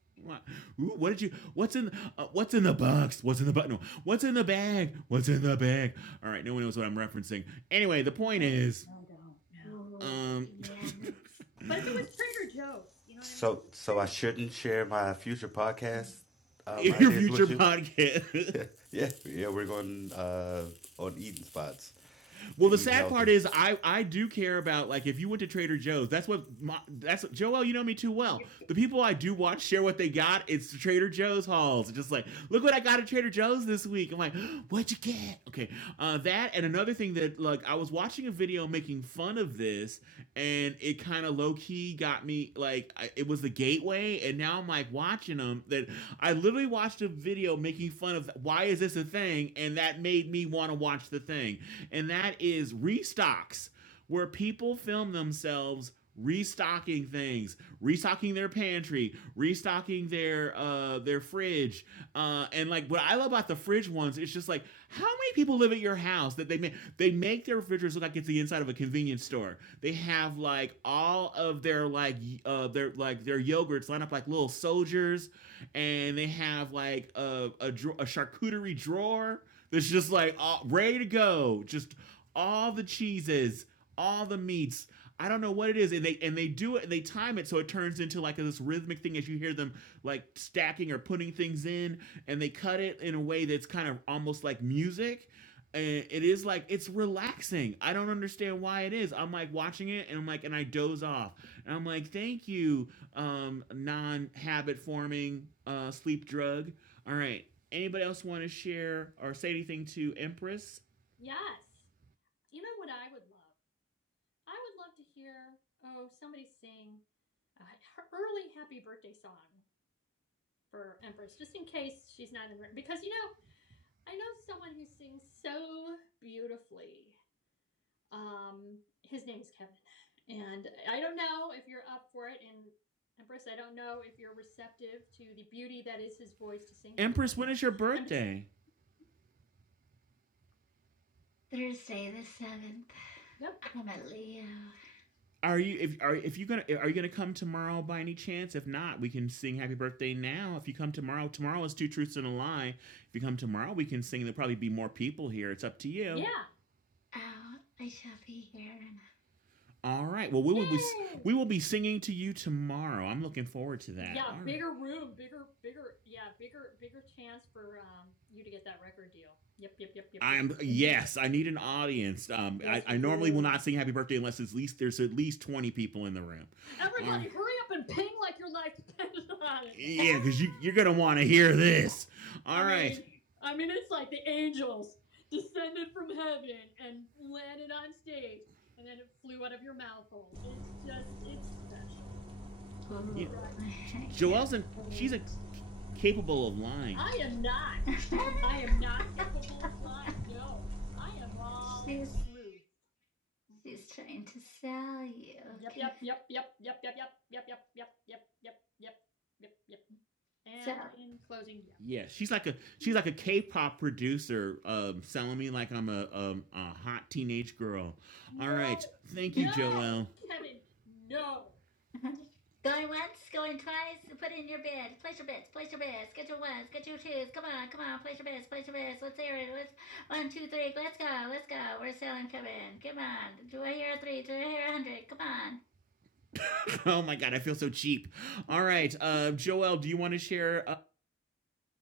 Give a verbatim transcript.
What? Ooh, what did you? What's in? Uh, what's in the box? What's in the box? No. What's in the bag? What's in the bag? All right. No one knows what I'm referencing. Anyway, the point is. Um. But if it was Trader Joe's, you know what so I mean? so I shouldn't share my future podcast. Um, Your future podcast. yeah, yeah, we're going uh, on eating spots. Well, the sad part is, I, I do care about, like, if you went to Trader Joe's, that's what, my, that's what, Joelle, you know me too well. The people I do watch share what they got, it's Trader Joe's hauls. It's just like, look what I got at Trader Joe's this week. I'm like, what'd you get? Okay, uh, that, and another thing that, like, I was watching a video making fun of this, and it kind of low-key got me, like, I, it was the gateway, and now I'm, like, watching them, that I literally watched a video making fun of, why is this a thing, and that made me want to watch the thing, and that is restocks, where people film themselves restocking things, restocking their pantry, restocking their uh their fridge, uh and like what I love about the fridge ones, it's just like, how many people live at your house that they make they make their refrigerators look like it's the inside of a convenience store. They have like all of their like uh their like their yogurts lined up like little soldiers, and they have like a a, dra- a charcuterie drawer that's just like all, ready to go, just all the cheeses, all the meats. I don't know what it is, and they and they do it, and they time it so it turns into like this rhythmic thing as you hear them like stacking or putting things in, and they cut it in a way that's kind of almost like music. And it is like, it's relaxing. I don't understand why it is. I'm like watching it, and I'm like, and I doze off, and I'm like, thank you, um, non-habit forming uh, sleep drug. All right, anybody else want to share or say anything to Empress? Yes. You know what I would love? I would love to hear, oh, somebody sing an early happy birthday song for Empress, just in case she's not in the room. Because, you know, I know someone who sings so beautifully. Um, his name's Kevin. And I don't know if you're up for it. And Empress, I don't know if you're receptive to the beauty that is his voice to sing. Empress, when is your birthday? Thursday the seventh. Yep. I'm a Leo. Are you if are if you gonna are you gonna come tomorrow by any chance? If not, we can sing Happy Birthday now. If you come tomorrow, tomorrow is Two Truths and a Lie. If you come tomorrow, we can sing. There'll probably be more people here. It's up to you. Yeah. Oh, I shall be here. All right. Well, we will Yay! be we will be singing to you tomorrow. I'm looking forward to that. Yeah, All bigger right. room, bigger, bigger, yeah, bigger, bigger chance for um, you to get that record deal. Yep, yep, yep, yep. I'm yes. I need an audience. Um, yes, I, I normally will not sing Happy Birthday unless it's at least there's at least twenty people in the room. Everybody, um, hurry up and ping like your life depends on it. Yeah, because you you're gonna want to hear this. All I right. Mean, I mean, it's like the angels descended from heaven and landed on stage. And then it flew out of your mouth hole. It's just, it's special. Yeah. Right. Joelle's an, she's a capable of lying. I am not. I am not capable of lying. No, I am all she's, truth. She's trying to sell you. Yep, yep, yep, yep, yep, yep, yep, yep, yep, yep, yep, yep, yep, yep, yep. And so, in closing, yeah. yeah, she's like a she's like a K-pop producer, um, selling me like I'm a um, a hot teenage girl. All no, right, thank you, no, Joelle. Kevin, no. Going once, going twice. Put in your bids. Place your bids. Place your bids. Get your ones. Get your twos. Come on, come on. Place your bids. Place your bids. Let's hear it. Let's one, two, three. Let's go. Let's go. We're selling. Kevin. Come on. Do I hear a three? Do I hear a hundred? Come on. Oh my God, I feel so cheap. All right, uh, Joelle, do you want to share? Uh...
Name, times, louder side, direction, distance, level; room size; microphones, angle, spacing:
voice 1, 0.2-8.8 10.0-11.1 11.6-11.9 16.8-18.5 22.3-28.4 28.7-55.9 56.2-79.4 79.7-83.6 84.0-106.7 107.1-107.4 107.7-110.8 137.0-138.4 145.4-156.2 159.8-160.9 161.2-164.5 170.2-177.2 179.8-182.9 193.2-193.3 194.1-194.6 194.9-195.2 196.0-197.0 211.8-218.8 219.1-220.0 236.3-240.7, right 5 dB, 45° right, 0.3 m, -32 dB
voice 2, 8.2-8.5 8.8-9.8 11.7-13.5 13.9-14.1 16.7-16.9 28.2-28.4 111.2-111.6 112.5-113.5 114.5-117.0 117.6-119.6 120.7-123.8 124.1-127.1 128.1-132.7 133.2-137.5 137.9-138.2 143.4-143.6 156.1-156.5 160.5-161.3 164.0-170.2 172.6-173.6 176.6-180.0 182.5-183.0 183.4-188.4 188.8-192.3 193.3-193.5 196.9-197.9 198.4-200.6 200.9-202.0 202.3-202.6 203.5-203.8 205.5-208.5 208.8-208.9 209.4-209.8 210.5-211.7 218.3-220.6 220.9-221.5, left 3 dB, 75° left, 0.8 m, -41 dB
voice 3, 9.6-11.2 15.9-16.1 141.5-145.0 157.1-159.1 170.7-170.9 180.0-180.8 192.9-194.4 194.8-195.3 197.9-198.6 200.0-200.1 201.6-202.6 203.6-205.9 210.6-210.9 212.8-213.0 219.3-219.8 222.0-222.3 222.6-235.6 238.5-238.6, left 1 dB, 45° left, 1.3 m, -40 dB
voice 4, 13.2-16.2 16.7-17.6 18.5-18.6 18.9-23.3, equal, ahead, 0.7 m, -35 dB
sound 1, 190.3-202.2, equal, 30° right, 1.4 m, -39 dB
5.8 x 5.6 x 4.1 m
head